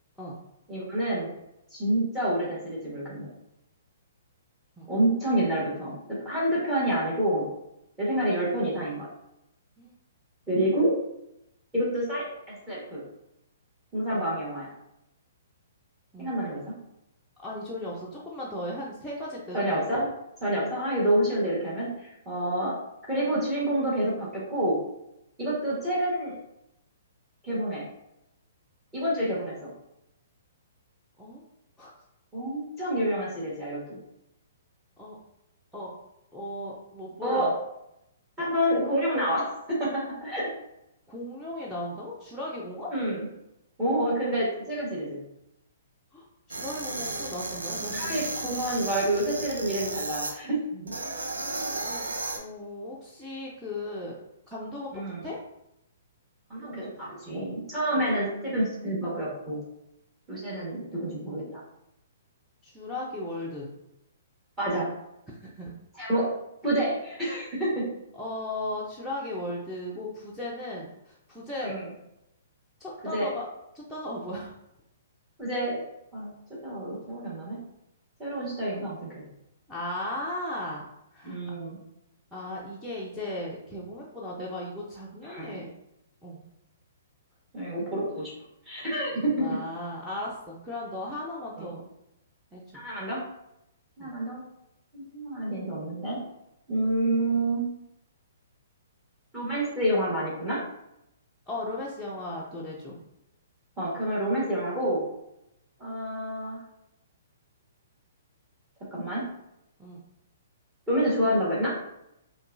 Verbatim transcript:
어, 이거는 진짜 오래된 시리즈물 근데. 엄청 옛날부터. 한두 편이 아니고, 내 생각에 열 편 이상인 것 같아. 그리고 이것도 사이 에스에프. 공상과학 영화야. 생각나는 거 있어? 아니, 전혀 없어. 조금만 더 한 세 가지 전혀 더. 없어? 전혀 없어? 아, 이거 너무 쉬운데, 이렇게 하면. 어, 그리고 주인공도 계속 바뀌었고, 이것도 최근 개봉해. 이번 주에 개봉했어. 어? 엄청 유명한 시리즈야, 이것도. 어? 어? 어? 뭐, 몰라. 어, 한번 공룡 나와. 공룡이 나온다고? 주라기 공원? 음. 오, 근데 최근 시리즈. 주라기 공원 또 나왔던 거야? 나 주, 주라기 공원 말고 요새 시리즈 이름이 달라. 어, 어, 혹시 그 감독은 똑같아? 음. 한번 계속 봤지. 처음에는 스티븐 스필버그였고, 요새는 누군지 모르겠다. 주라기 월드. 맞아. 제목, 부제. 어, 주라기 월드고, 부제는, 부제, 응. 첫 부제, 단어가, 첫 단어가 뭐야? 부제, 아, 초점으로 생각이 안 나네. 새로운 시작인가? 아무튼 그래. 아! 음, 아, 이게 이제 개봉했구나. 내가 이거 음. 작년에, 어. 이거 보러 보고 싶어. 아, 알았어. 그럼 너 하나만 응. 더 해줘. 하나만 더? 응. 하나만 더? 하나만 더 개인도 없는데? 음, 로맨스 영화 많이 보나? 어, 로맨스 영화 또 내줘. 어, 그러면 로맨스 영화고, 아, 잠깐만. 응. 로맨스 좋아한다고 했나?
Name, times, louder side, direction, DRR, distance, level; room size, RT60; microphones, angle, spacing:
voice 1, 0.7-1.3 1.7-3.3 4.9-5.9 6.2-7.4 8.0-9.1 10.5-10.9 11.7-13.0 13.9-14.7 16.2-16.7 19.5-20.1 20.4-22.8 23.1-24.8 25.4-26.3 27.4-27.8 28.9-29.7 32.3-34.0 37.2-37.5 38.4-39.5 39.8-40.5 42.9-43.2 43.8-45.2 47.9-50.9 54.9-55.2 56.5-59.6 60.3-61.6 64.6-64.9 65.9-66.3 66.6-67.8 71.6-71.9 73.1-73.3 75.4-75.8 76.1-76.3 76.6-77.6 78.2-79.3 81.2-81.8 85.2-85.6 87.5-88.3 88.6-89.6 91.6-91.7 92.7-93.2 94.0-94.4 94.9-96.2 96.7-97.7 99.3-100.6 103.8-105.0 105.8-106.6 108.9-109.2 110.9-111.8, right 1 dB, 15° right, -7 dB, 1.4 m, -28 dB
voice 2, 17.4-19.8 31.2-31.4 31.8-31.9 35.0-35.2 35.7-35.9 36.3-37.5 41.1-42.9 46.1-48.2 51.8-52.0 52.3-54.2 54.5-54.9 55.2-55.4 62.6-63.7 65.4-65.7 68.1-71.8 72.8-73.4 73.7-74.5 79.7-80.8 81.1-81.4 82.3-85.7 86.2-86.4 89.4-91.8 92.5-92.8 94.0-94.1 101.5-103.0 109.8-110.0, left 1 dB, ahead, -7 dB, 0.6 m, -36 dB
sound 1, 46.5-50.3 50.9-52.4, right 2 dB, 90° right, 0.6 m, -34 dB
5.1 x 2.3 x 2.6 m, 0.85 s
hypercardioid pair, 130°, 0 cm